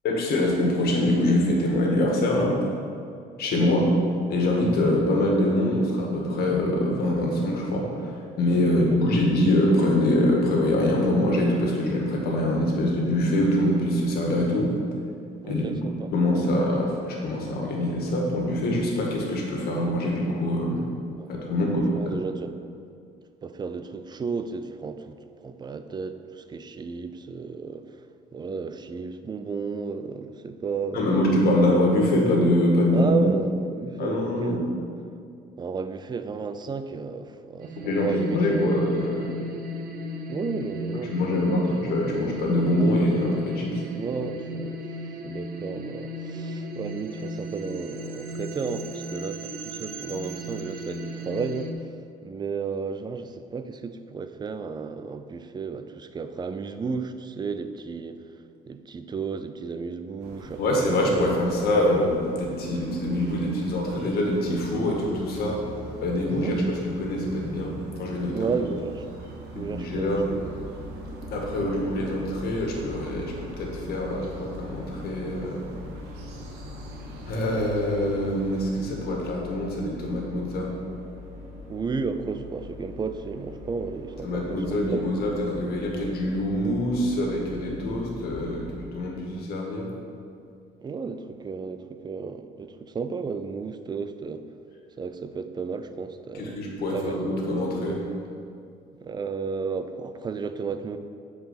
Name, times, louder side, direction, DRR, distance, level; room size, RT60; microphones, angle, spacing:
voice 1, 0.0-2.6 3.4-3.8 4.3-14.7 15.5-15.7 16.1-20.9 21.3-22.1 30.9-33.2 34.0-34.7 37.8-39.3 40.9-43.8 60.6-65.6 66.0-68.5 69.5-70.2 71.3-75.6 77.3-80.7 84.2-89.9 96.3-98.0, left 1 dB, 65° left, -1 dB, 1.8 m, -24 dB
voice 2, 8.7-9.0 15.4-16.1 21.2-21.6 21.9-22.5 23.4-27.9 28.3-31.2 32.9-34.7 35.6-38.6 40.3-41.6 43.9-44.8 45.2-51.7 52.2-58.2 58.7-61.3 66.3-66.8 68.3-69.0 69.5-70.6 72.0-72.1 81.7-85.1 90.8-94.4 95.0-96.6 96.9-97.4 99.0-101.0, right 5 dB, 25° right, 10 dB, 0.4 m, -33 dB
sound 1, 37.6-51.7, left 1 dB, 60° right, 0.7 m, -36 dB
sound 2, 60.2-78.7, right 3 dB, 80° right, 1.2 m, -42 dB
sound 3, 69.6-88.8, left 3 dB, 40° right, 2.0 m, -43 dB
8.1 x 4.8 x 5.8 m, 2.3 s
cardioid pair, 110°, 17 cm